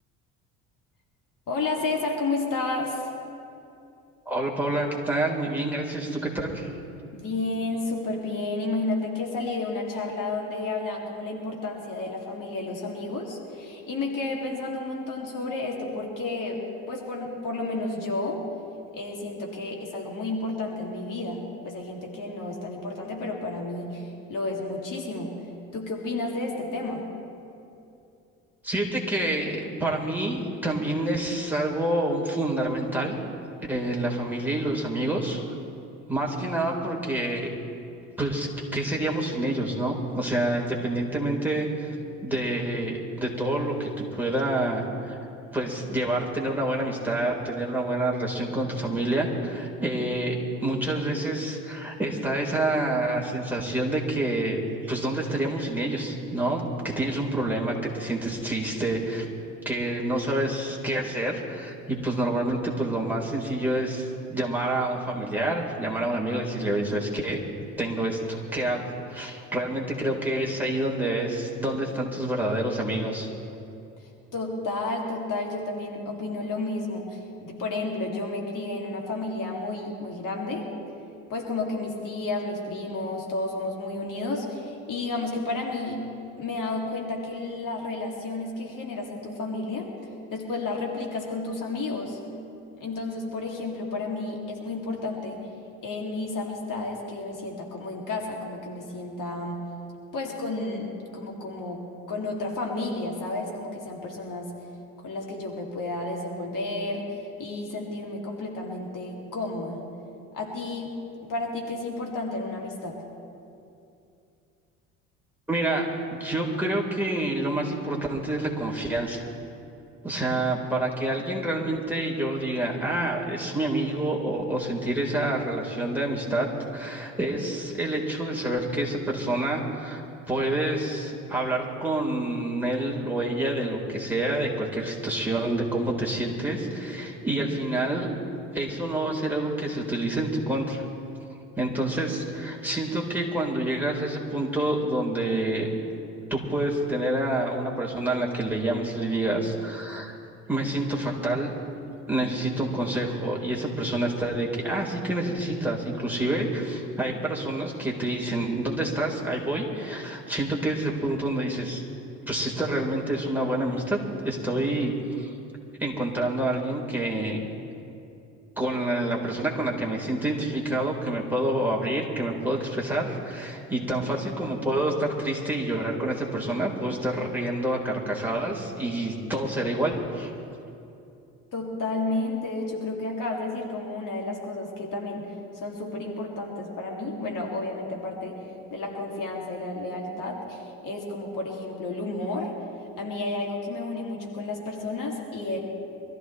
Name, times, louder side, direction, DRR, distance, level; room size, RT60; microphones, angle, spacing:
voice 1, 1.5-3.1 7.1-16.6 16.9-18.4 18.9-25.4 25.7-27.1 74.3-80.7 81.3-86.0 86.4-89.9 90.3-92.2 92.8-95.4 95.8-99.6 100.1-104.5 105.0-109.8 110.3-111.0 111.2-113.0 137.0-137.1 181.5-192.5 193.0-195.6, left 2 dB, 50° left, 0 dB, 2.8 m, -31 dB
voice 2, 4.3-6.7 28.6-33.2 33.7-35.4 36.1-37.5 38.2-41.9 42.2-45.2 45.5-50.4 50.6-59.3 59.6-67.4 67.8-73.3 115.5-119.3 120.0-138.1 138.5-140.8 141.6-145.7 146.3-150.2 150.5-151.5 152.1-161.8 162.3-165.3 165.8-167.4 168.6-180.3, right 1 dB, 5° right, -2 dB, 4.1 m, -28 dB
24.5 x 15.0 x 3.3 m, 2.7 s
hypercardioid pair, 60°, 41 cm